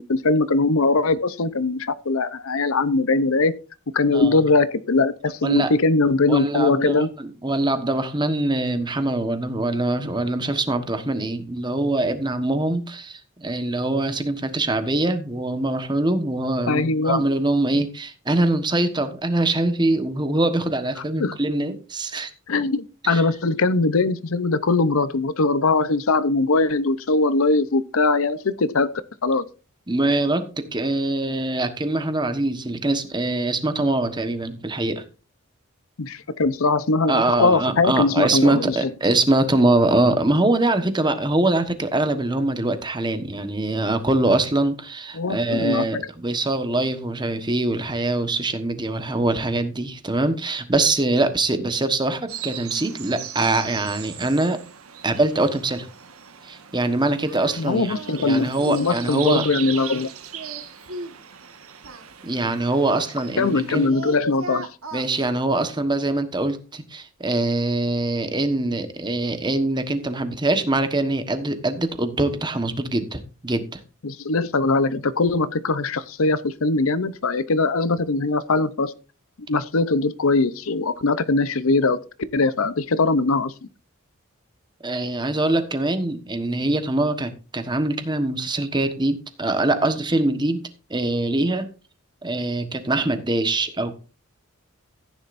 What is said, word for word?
في الفيلم كانوا هم قرايب اصلا، كان مش عارف ولا عيال عم باين ولا ايه، وكان اه. الدور راكب، لا تحس ان في ولا كيميا بينهم ولا حلوه عبد كده. ولا عبد الرحمن محمد، ولا ولا ولا مش عارف اسمه عبد الرحمن ايه، اللي هو ابن عمهم، اللي هو ساكن في حتة شعبية، وهم راحوا له و- ايوه. وعملوا لهم ايه، انا اللي مسيطر، انا مش عارف ايه، وهو بياخد على قفاه من كل الناس. انا بس اللي كان مضايقني في الفيلم ده كله مراته، مراته أربعة وعشرين ساعه بالموبايل وتصور لايف وبتاع، يعني ست اتهدت خلاص. مرات ك- آه، كريم محمود عبد العزيز، اللي كان اس- آه، اسمها تمارا تقريبا في الحقيقة. مش فاكر بصراحه اسمها، اه اه في اه الحقيقه كان اه آه، اسمها اسمها تمارا ت- بالظبط. اسمها تمارا. اه ما هو ده على فكرة بقى، هو ده على فكرة اغلب اللي هم دلوقتي حاليا يعني، آه، كله اصلا هو فيلم على آه فكره. بيصور لايف ومش عارف ايه، والحياة والسوشيال ميديا والح- والحاجات دي تمام. بس لا، بس بس هي بصراحة كتمثيل لا، آه، يعني انا قابلت اول تمثيلها. يعني معنى كده اصلا، هو بص، يعني انت يعني هو يعني الممثل برضه هو يعني لو. يعني هو اصلا كمل كمل، ما تقولش ما قطعش. ماشي. يعني هو اصلا بقى زي ما انت قلت، آه ان آه انك انت ما حبيتهاش، معنى كده ان هي أدت أدت الدور بتاعها مظبوط جدا جدا. بس لسه بقولها لك، انت كل ما تكره الشخصيه في الفيلم جامد، فهي كده اثبتت ان هي فعلا خلاص مثلت الدور كويس، واقنعتك انها شريره او كده، فدي شطاره منها اصلا. آه عايز اقول لك كمان ان هي تمارا كانت كانت عامله كده مسلسل كده جديد، آه لا قصدي فيلم جديد آه ليها، آه كانت مع احمد داش، او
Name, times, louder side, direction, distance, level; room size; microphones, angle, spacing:
voice 1, 0.0-3.5 3.9-7.1 16.7-17.3 17.7-17.8 21.2-21.3 22.5-28.9 29.2-29.4 36.0-38.9 45.1-46.1 57.6-60.1 63.4-64.7 74.0-78.9 79.5-82.0 82.3-83.5, left 3 dB, 75° left, 0.7 m, -21 dB
voice 2, 5.4-5.7 6.3-22.3 23.0-23.2 29.9-35.0 37.1-54.6 55.0-55.9 56.4-59.5 62.2-63.9 64.9-73.8 84.8-90.6 90.9-91.7 92.2-93.9, right 2 dB, 20° right, 1.3 m, -23 dB
sound 1, 52.3-63.9, right 10 dB, 90° right, 1.5 m, -39 dB
Singing, 57.3-57.6 57.9-58.3 58.6-58.9 59.6-61.2 61.8-63.6 63.9-65.1, right 2 dB, 75° right, 1.6 m, -37 dB
15.0 x 10.0 x 2.6 m
head